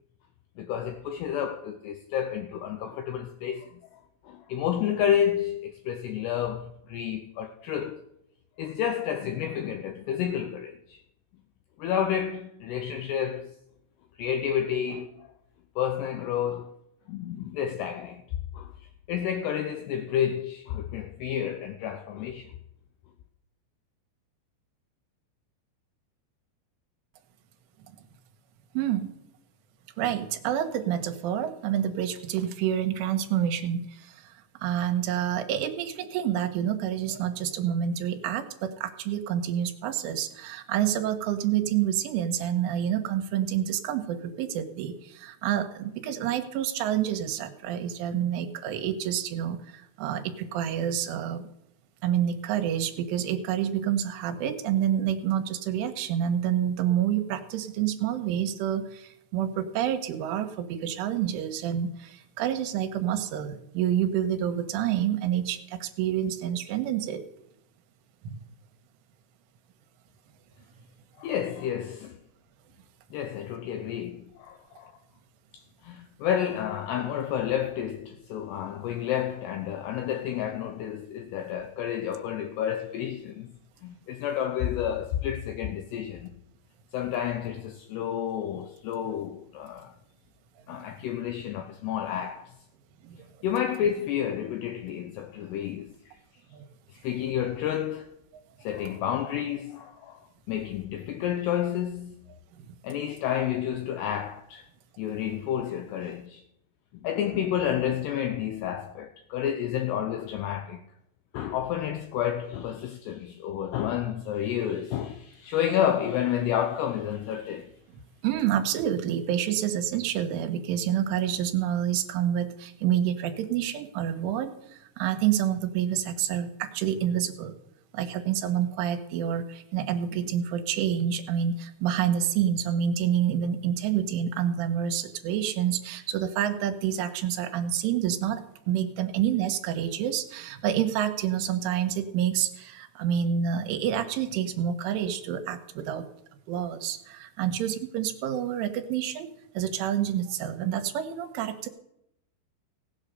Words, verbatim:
because it pushes up to step into uncomfortable spaces. Emotional courage, expressing love, grief, or truth, is just as significant as physical courage. Without it, relationships, creativity, personal growth, they stagnate. It's like courage is the bridge between fear and transformation. Right. I love that metaphor. I mean, the bridge between fear and transformation. And uh, it, it makes me think that, you know, courage is not just a momentary act, but actually a continuous process. And it's about cultivating resilience and, uh, you know, confronting discomfort repeatedly. Uh, because life throws challenges as that, right? It's, I mean, like, uh, it just, you know, uh, it requires uh, I mean, like courage, because it courage becomes a habit and then like not just a reaction. And then the more you practice it in small ways, the more prepared you are for bigger challenges. And courage is like a muscle. You you build it over time, and each experience then strengthens it. Yes, yes, yes, I totally agree. Well, uh, I'm more of a leftist, so uh, going left. And uh, another thing I've noticed is that uh, courage often requires patience. It's not always a split second decision. Sometimes it's a slow, slow uh, uh, accumulation of small acts. You might face fear repeatedly in subtle ways, speaking your truth, setting boundaries, making difficult choices, and each time you choose to act, you reinforce your courage. I think people underestimate these aspects. Courage isn't always dramatic. Often it's quite persistence over months or years, showing up even when the outcome is uncertain. Mm, absolutely. Patience is essential there because, you know, courage doesn't always come with immediate recognition or reward. I think some of the bravest acts are actually invisible, like helping someone quietly or, you know, advocating for change. I mean, behind the scenes or maintaining even integrity in unglamorous situations. So the fact that these actions are unseen does not make them any less courageous. But in fact, you know, sometimes it makes I mean, uh, it, it actually takes more courage to act without applause. And choosing principle over recognition is a challenge in itself. And that's why, you know, character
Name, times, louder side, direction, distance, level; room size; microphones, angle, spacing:
voice 1, 0.6-8.0 8.6-11.0 11.8-13.5 14.2-15.3 15.8-16.7 17.1-18.2 18.5-18.7 19.1-22.5 71.2-72.2 73.1-74.9 75.5-83.5 83.8-86.4 86.9-89.9 90.7-92.6 93.4-96.1 96.9-98.2 98.6-100.2 100.5-102.3 102.8-104.7 105.0-106.4 107.0-110.8 111.3-117.7, left 10 dB, 85° left, 2.4 m, -30 dB
voice 2, 28.8-29.1 30.0-51.4 52.0-67.2 68.3-68.4 90.7-90.8 93.0-93.3 96.5-96.7 102.6-102.7 117.9-127.5 127.9-146.1 146.5-149.3 149.6-151.7, right 10 dB, 85° right, 3.5 m, -28 dB
17.5 x 8.2 x 6.6 m
omnidirectional pair, 5.6 m